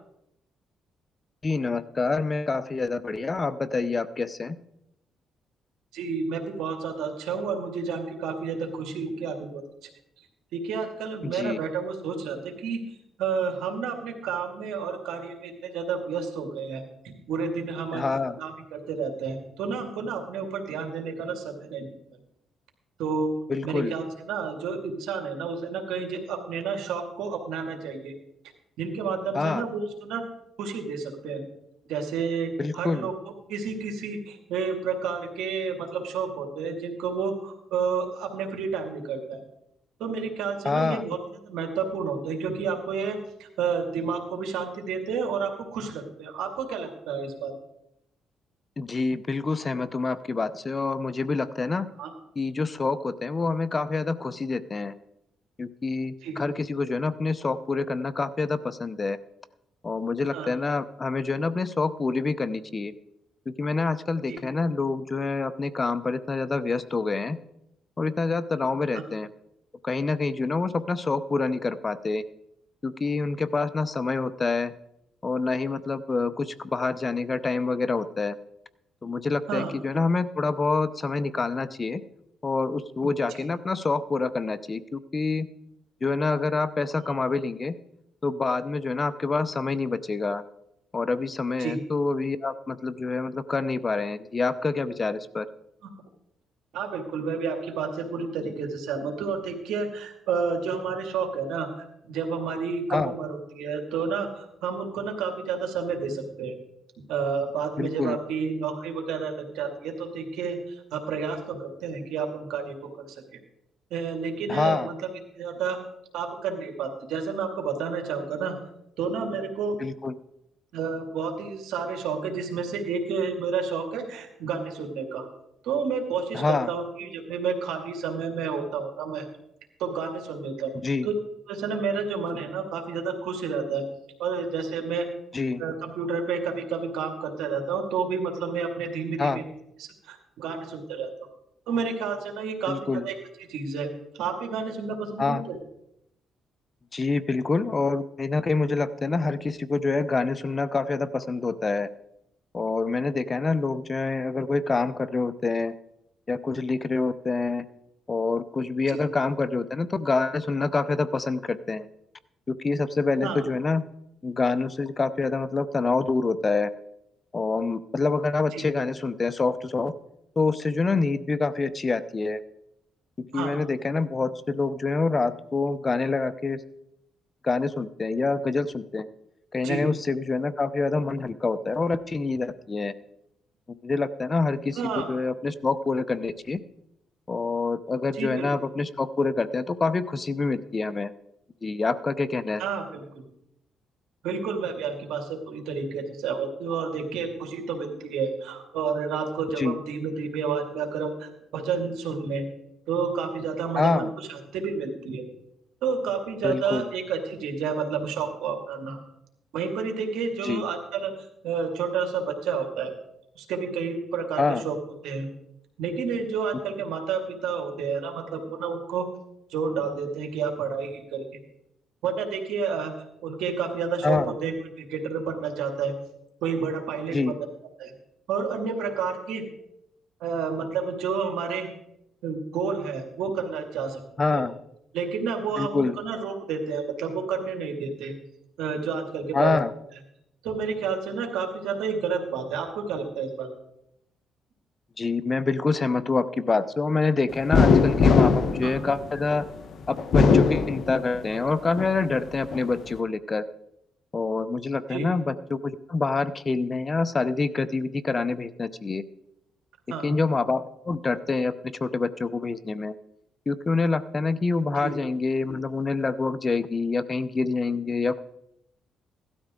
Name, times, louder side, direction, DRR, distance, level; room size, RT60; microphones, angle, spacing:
voice 1, 1.4-4.6 11.2-11.6 17.9-18.3 23.5-23.9 29.3-29.7 32.6-33.1 40.6-41.0 48.8-51.9 52.4-54.9 55.6-59.2 59.8-62.9 63.5-67.4 68.0-69.3 69.8-72.2 72.8-74.7 75.2-78.4 79.0-82.0 82.4-85.5 86.0-87.7 88.2-90.4 90.9-95.5 102.9-103.1 107.8-108.2 114.5-114.9 119.8-120.1 126.3-126.7 130.8-131.1 135.3-135.6 139.2-139.4 142.7-143.1 145.2-145.4 146.9-151.9 152.5-155.7 156.3-157.7 158.1-161.9 162.5-163.8 164.2-166.7 167.3-169.9 170.4-172.4 173.2-176.6 177.4-179.1 179.5-182.9 183.8-184.8 185.1-186.6 187.3-191.1 191.6-192.6 199.6-199.8 203.8-204.1 206.4-206.9 210.4-210.6 214.4-214.6 224.0-224.3 227.1-227.4 234.2-234.5 235.6-235.9 239.3-239.7 245.0-249.5 249.9-253.4 254.1-259.0 260.0-261.5 261.8-262.9 263.5-268.2, left 3 dB, 30° left, 15 dB, 0.7 m, -26 dB
voice 2, 5.9-9.6 10.5-12.8 13.2-18.0 18.4-21.9 23.0-23.4 23.6-28.1 28.8-30.3 30.6-31.4 31.9-39.4 40.0-41.2 41.4-47.5 52.0-52.1 56.2-56.4 60.3-60.5 64.3-64.4 68.9-69.0 79.5-79.7 83.4-83.5 87.0-87.1 91.6-91.8 95.8-95.9 96.7-101.7 102.1-106.5 107.1-113.2 113.9-114.9 115.4-115.8 116.1-118.5 119.0-119.8 120.7-125.3 125.6-129.3 129.8-130.7 131.0-131.1 131.5-133.8 134.2-135.1 135.6-139.4 139.8-141.1 141.7-143.2 143.5-143.9 144.1-145.6 158.9-159.0 163.2-163.4 168.5-168.7 173.3-173.6 179.6-179.9 184.8-185.1 188.1-188.5 192.6-193.2 194.2-202.4 202.9-205.2 205.8-209.0 209.5-212.9 213.4-214.8 215.0-215.3 215.8-219.1 219.5-221.2 222.0-222.9 223.2-225.9 226.4-227.4 227.8-227.9 228.3-229.4 230.2-231.7 232.2-234.0 234.3-234.4 234.9-238.1 238.6-239.6 240.4-243.5 248.6-248.7 254.9-255.1 259.9-260.2 264.7-264.9, right 5 dB, 85° right, 3 dB, 2.3 m, -30 dB
sound 1, 247.5-249.4 250.0-251.3 251.8-252.7, left 5 dB, 60° left, 1.0 m, -20 dB
17.0 x 12.5 x 3.8 m, 0.81 s
cardioid pair, 90°, 0 cm